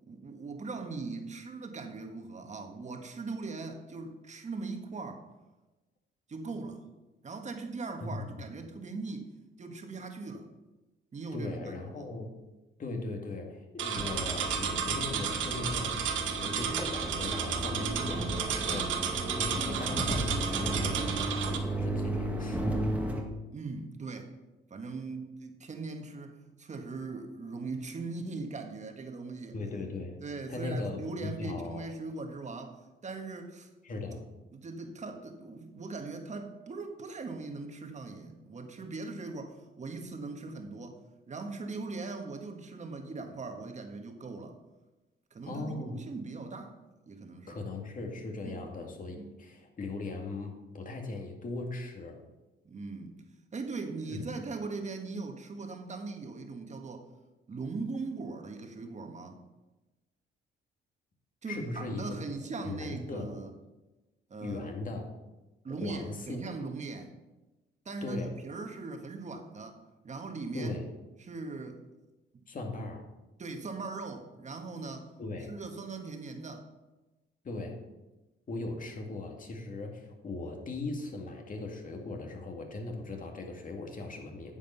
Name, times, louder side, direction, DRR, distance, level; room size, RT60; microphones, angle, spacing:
voice 1, 0.0-5.2 6.3-6.8 7.2-9.3 9.6-10.5 11.1-12.1 23.5-24.3 24.7-29.6 30.2-32.8 33.0-33.7 34.5-41.0 41.3-44.6 45.3-46.8 47.1-47.6 48.4-48.7 49.1-49.3 52.6-53.2 53.5-57.1 57.5-59.4 61.4-63.5 64.3-64.7 65.6-67.2 67.8-69.8 70.0-70.7 71.2-71.8 73.4-75.1 75.5-76.7, right 3 dB, 35° right, 5 dB, 1.6 m, -40 dB
voice 2, 8.0-8.4 11.3-12.4 12.8-19.1 19.3-22.8 29.5-30.2 30.5-31.9 33.8-34.3 45.4-46.0 47.5-52.2 54.1-54.2 61.5-62.2 62.6-63.4 64.4-65.0 65.7-66.4 68.0-68.3 70.5-70.9 72.5-73.1 75.2-75.5 77.4-77.8 78.5-84.6, left 2 dB, 45° left, 2 dB, 2.1 m, -39 dB
sound 1, 13.8-21.6, right 7 dB, 75° right, 1.2 m, -33 dB
sound 2, 14.0-23.2, right 1 dB, 5° right, 1.8 m, -34 dB
9.9 x 7.1 x 5.6 m, 1.1 s
cardioid pair, 90°, 20 cm